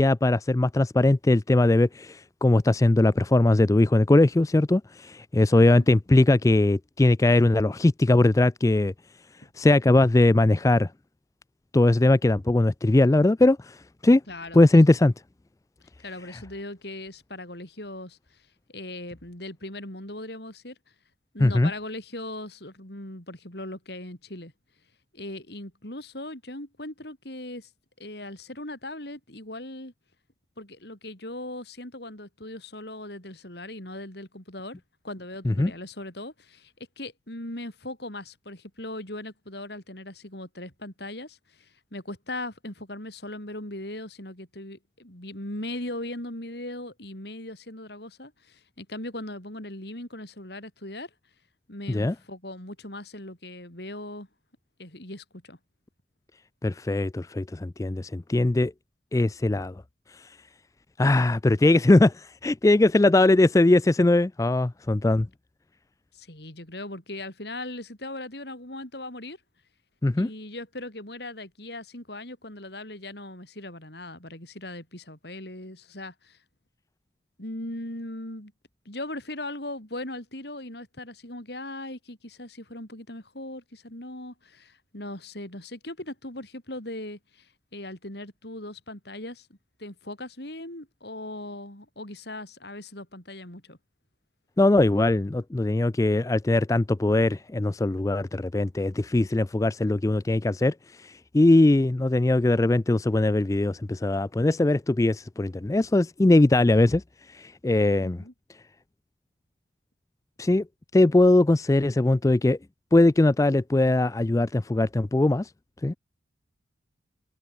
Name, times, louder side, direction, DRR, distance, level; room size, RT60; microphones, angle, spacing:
voice 1, 0.0-8.9 9.6-10.9 11.7-14.2 14.5-15.1 16.3-16.4 21.4-21.7 35.5-35.7 51.9-52.1 56.6-58.7 59.1-59.7 60.1-60.3 61.0-65.3 70.0-70.3 94.6-107.0 107.3-108.2 110.4-110.6 110.9-112.6 112.9-115.5 115.8-116.0, left 2 dB, 15° left, 0.3 m, -20 dB
voice 2, 5.4-5.9 14.3-14.6 16.0-18.4 18.7-20.8 21.3-24.5 25.1-27.7 28.0-29.9 30.6-51.1 51.7-54.3 54.8-55.6 66.1-69.4 70.2-76.4 77.4-78.5 78.9-89.5 89.8-93.8 108.0-108.3, left 1 dB, 55° left, 5.3 m, -39 dB
open air
head